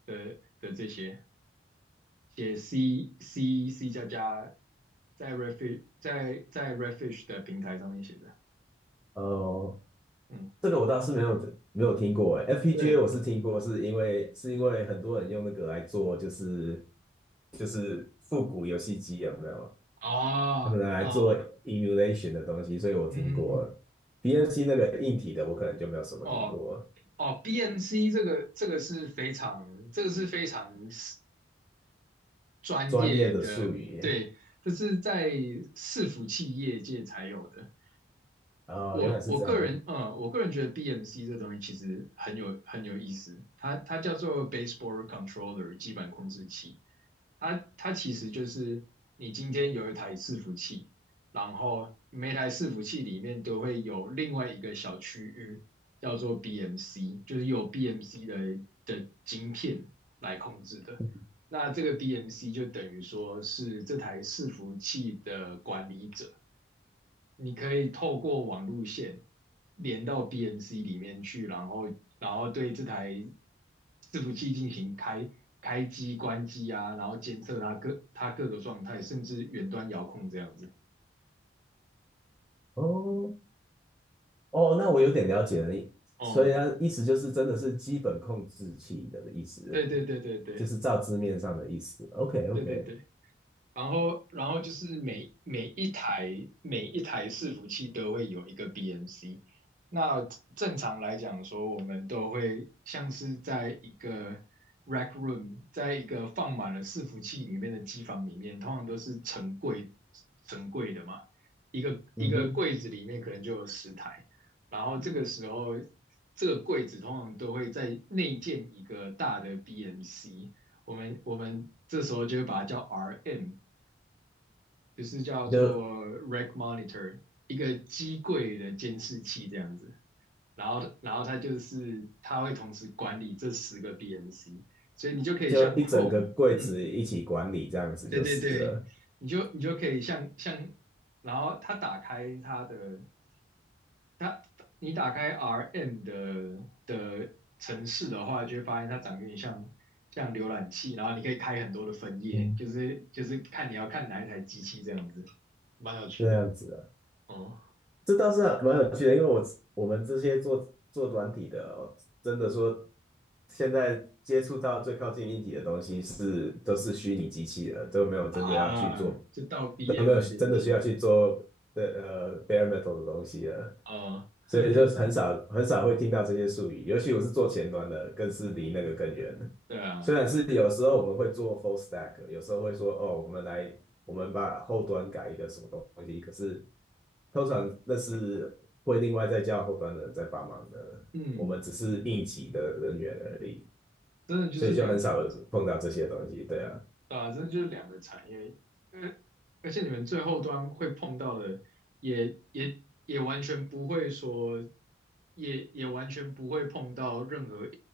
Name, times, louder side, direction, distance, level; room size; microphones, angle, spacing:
voice 1, 0.6-1.2 2.4-4.5 5.2-8.3 10.3-10.5 12.7-13.0 20.0-21.4 23.1-23.6 26.2-26.6 27.2-31.2 32.6-33.7 34.0-37.7 38.9-46.7 47.4-48.8 49.2-50.8 51.3-55.6 56.0-59.9 60.2-61.0 61.5-66.3 67.4-69.2 69.8-71.9 72.2-73.3 74.1-75.3 75.6-80.7 86.2-86.4 89.7-90.6 92.5-93.0 93.8-99.4 99.9-104.4 104.9-109.9 110.1-111.2 111.7-114.2 114.7-115.9 116.4-120.5 120.9-123.5 125.0-127.2 127.5-129.9 130.6-134.6 135.0-136.3 136.5-136.7 138.1-138.7 139.2-140.7 141.2-143.0 144.2-144.4 144.8-147.3 147.6-149.7 150.2-155.3 155.8-156.4 157.3-157.6 168.3-170.7 173.9-174.2 174.5-175.0 179.7-180.1 191.1-191.6 194.3-195.2 197.1-198.6 198.9-199.1 199.6-201.6 202.0-202.7 203.1-204.7 205.4-207.7, right 1 dB, 45° right, 0.6 m, -34 dB
voice 2, 9.2-9.8 10.6-16.8 17.5-19.7 20.7-23.7 24.2-26.8 32.9-34.1 38.7-39.6 61.0-61.1 82.8-83.3 84.5-85.9 86.2-89.8 90.6-92.8 112.2-112.6 125.5-125.8 135.5-138.8 152.3-152.6 156.2-156.8 158.1-160.7 160.9-161.9 162.2-162.8 163.5-169.1 170.0-171.5 171.8-173.7 174.5-179.5 180.0-183.8 184.1-186.6 187.3-188.5 188.9-191.0 191.4-193.6 194.6-196.8, right 1 dB, 5° right, 0.3 m, -29 dB
3.5 x 2.0 x 2.9 m
head